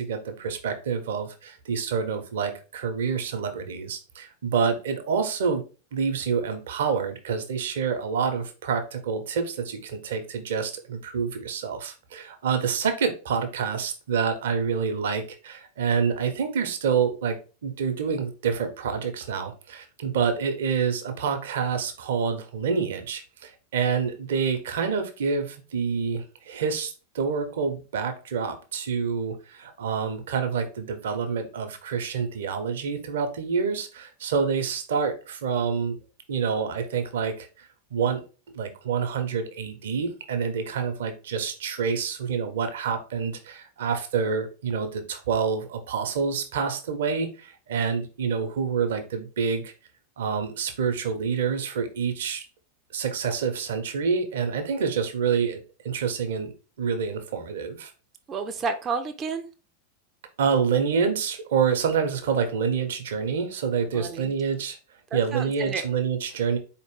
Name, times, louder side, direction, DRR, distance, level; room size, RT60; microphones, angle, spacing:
voice 1, 0.0-5.6 5.9-36.0 36.3-38.2 38.5-49.7 50.2-52.4 52.9-56.5 56.8-57.9 60.4-64.8 65.1-66.6, right 6 dB, 60° right, 6 dB, 0.7 m, -27 dB
voice 2, 58.3-59.5 63.9-64.3 65.1-65.8, right 4 dB, 25° right, 6 dB, 0.4 m, -31 dB
4.2 x 2.9 x 3.1 m, 0.34 s
figure-of-eight pair, 90°, 0 cm